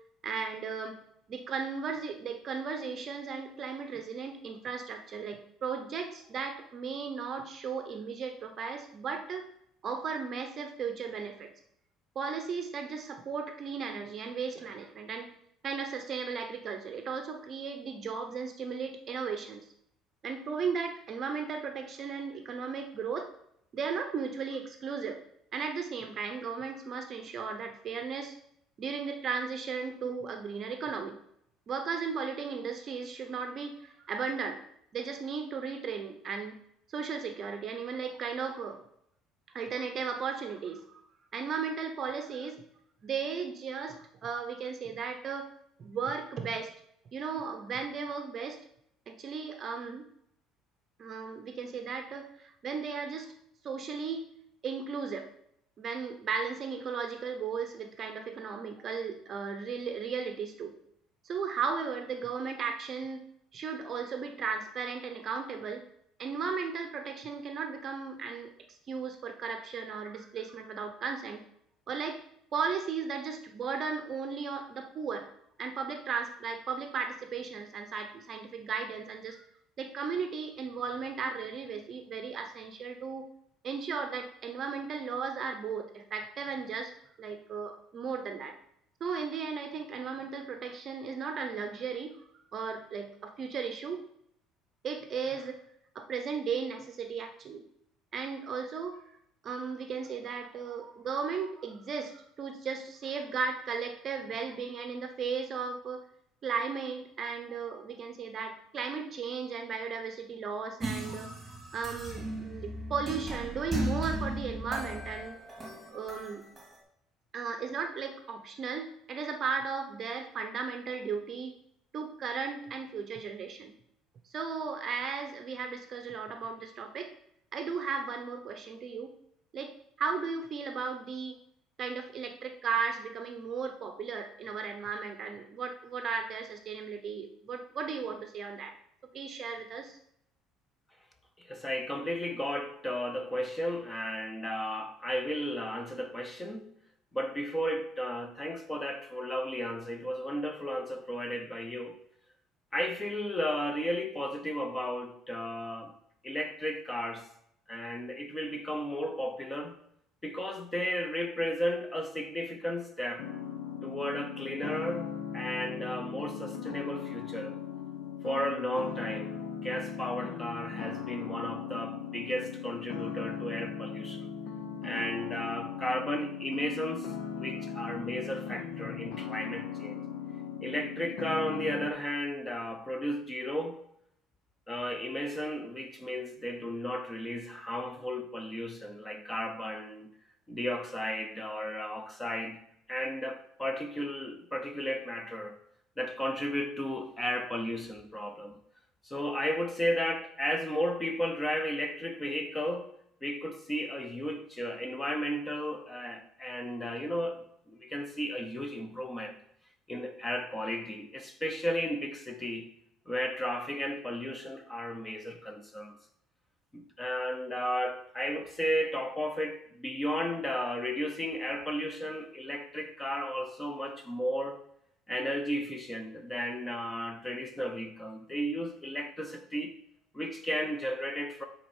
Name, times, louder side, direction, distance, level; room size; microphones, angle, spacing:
voice 1, 0.2-1.0 1.3-9.5 9.8-11.5 12.1-15.3 15.6-19.6 20.2-23.3 23.7-25.2 25.5-28.3 28.8-31.2 31.7-34.6 34.9-36.6 36.9-38.8 39.5-41.0 41.3-42.6 43.0-45.5 45.8-46.7 47.1-48.6 49.1-50.1 51.0-53.3 53.6-54.3 54.6-55.3 55.8-60.7 61.2-65.8 66.2-71.4 71.9-72.2 72.5-75.3 75.6-79.4 79.8-83.3 83.6-86.9 87.2-88.5 89.0-92.2 92.5-94.0 94.8-95.6 95.9-97.6 98.1-99.0 99.4-106.0 106.4-111.3 111.7-115.4 115.9-116.5 117.3-121.6 121.9-123.7 124.3-127.1 127.5-129.1 129.5-131.4 131.8-138.7 139.1-140.0, right 5 dB, 35° right, 0.8 m, -36 dB
sound 1, 110.8-116.8, right 1 dB, 10° right, 2.1 m, -37 dB
voice 2, 141.4-146.8 147.1-152.0 152.7-156.0 156.2-157.3 157.7-159.8 160.2-163.3 163.8-167.6 168.2-174.3 174.8-180.0 180.6-183.8 184.7-190.1 190.5-195.5 196.0-198.6 199.0-202.9 203.2-209.4 209.9-212.7 213.1-216.0 216.7-224.6 225.1-229.7 230.1-231.4, equal, 10° left, 0.9 m, -34 dB
sound 2, 163.2-181.9, left 7 dB, 70° left, 0.9 m, -38 dB
9.6 x 4.1 x 4.4 m
cardioid pair, 155°, 0 cm